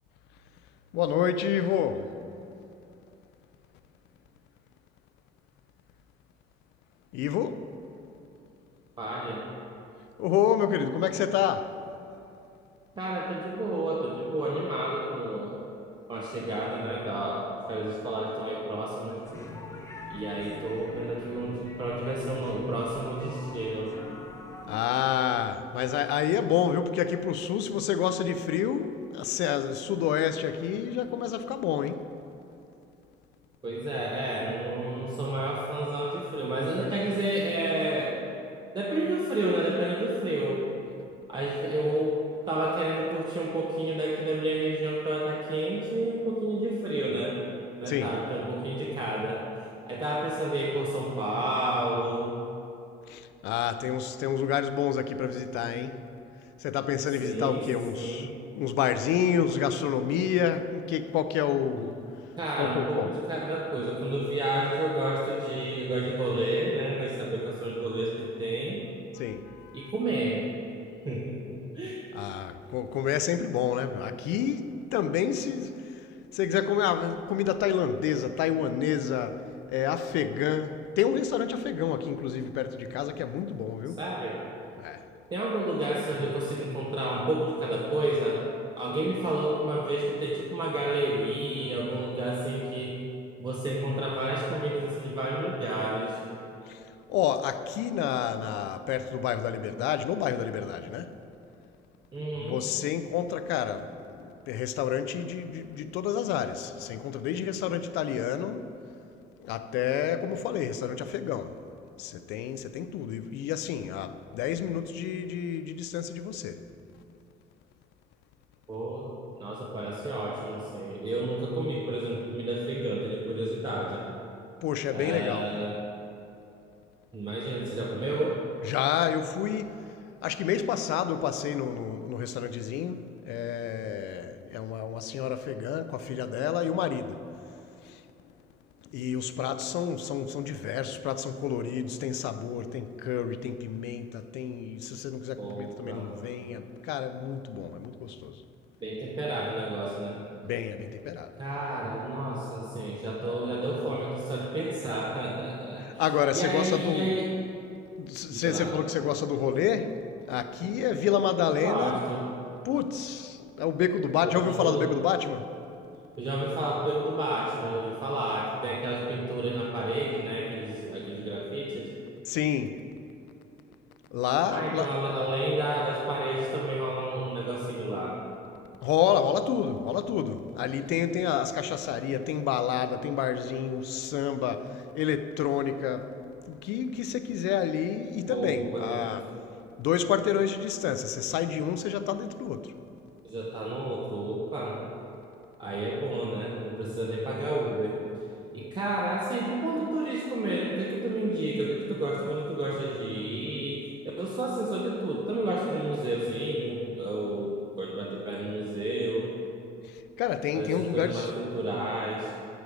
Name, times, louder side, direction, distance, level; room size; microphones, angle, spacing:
voice 1, 0.9-2.1 7.1-7.6 10.2-11.8 20.1-20.2 24.7-32.1 47.9-48.1 53.1-56.0 56.6-58.3 58.6-62.0 62.6-63.1 69.1-69.9 72.1-76.0 76.3-84.0 84.8-85.0 96.7-101.1 102.4-108.7 109.4-111.6 112.0-116.6 124.6-125.5 128.6-129.8 130.2-137.2 137.8-138.0 138.9-148.4 150.4-151.4 155.8-157.2 158.0-160.0 160.3-162.0 162.6-165.5 172.3-172.8 174.1-174.9 178.8-189.3 189.8-192.7 209.9-211.3, left 10 dB, 85° left, 0.4 m, -29 dB
voice 2, 9.0-9.4 13.0-15.6 16.1-19.2 20.1-23.9 33.6-38.1 38.7-40.6 41.3-42.2 42.5-47.4 47.8-52.3 57.2-57.6 57.9-58.3 61.8-61.9 62.4-68.8 69.7-70.4 71.0-72.0 83.9-84.4 85.3-88.4 88.8-93.0 93.4-96.2 102.1-102.6 118.7-119.1 119.4-124.1 124.9-125.8 127.1-128.4 145.4-146.1 148.8-150.2 151.4-156.0 156.3-157.3 158.3-158.7 161.5-162.2 164.2-164.9 166.2-171.9 174.5-178.2 180.9-181.0 188.3-189.1 193.2-194.9 195.6-198.0 198.5-203.9 204.2-209.3 210.5-212.3, right 1 dB, 25° right, 0.8 m, -31 dB
sound 1, 19.2-24.8, left 2 dB, 20° left, 0.7 m, -44 dB
8.1 x 5.1 x 4.7 m
cardioid pair, 110°, 17 cm